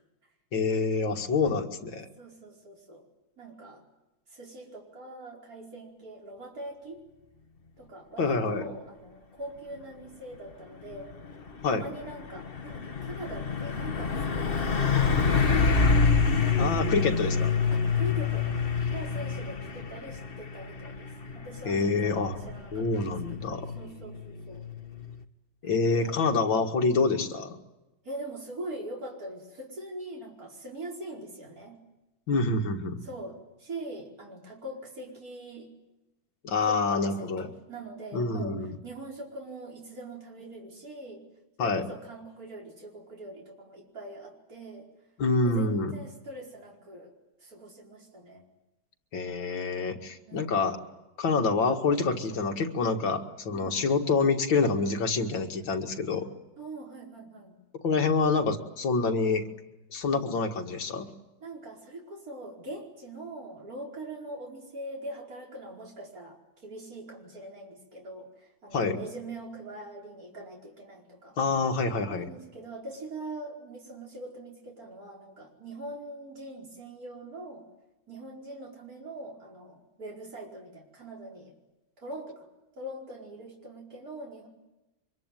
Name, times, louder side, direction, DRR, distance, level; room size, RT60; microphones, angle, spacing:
voice 1, 0.5-2.1 8.2-8.6 11.6-11.8 16.6-17.5 21.7-22.4 22.7-23.7 25.6-27.6 32.3-33.0 36.4-37.5 38.1-38.7 41.6-41.8 45.2-45.9 49.1-50.8 51.2-56.3 57.8-59.4 59.9-61.1 68.7-69.0 71.4-72.3, left 4 dB, 70° left, 4 dB, 2.7 m, -27 dB
voice 2, 2.2-3.1 3.4-3.8 4.3-7.0 7.8-11.2 11.7-16.1 16.4-16.7 17.7-21.1 21.3-24.6 25.6-26.2 28.0-31.8 33.0-35.7 36.6-41.3 41.6-44.9 45.4-47.1 47.4-48.4 50.3-50.7 53.5-53.9 56.6-57.5 60.1-60.3 61.4-71.4 72.2-77.7 78.1-81.5 82.0-82.5 82.8-84.5, right 1 dB, 45° right, -1 dB, 5.3 m, -42 dB
Truck, 10.9-25.2, left 4 dB, 30° left, 1.4 m, -27 dB
24.5 x 23.5 x 9.2 m, 1.0 s
omnidirectional pair, 2.2 m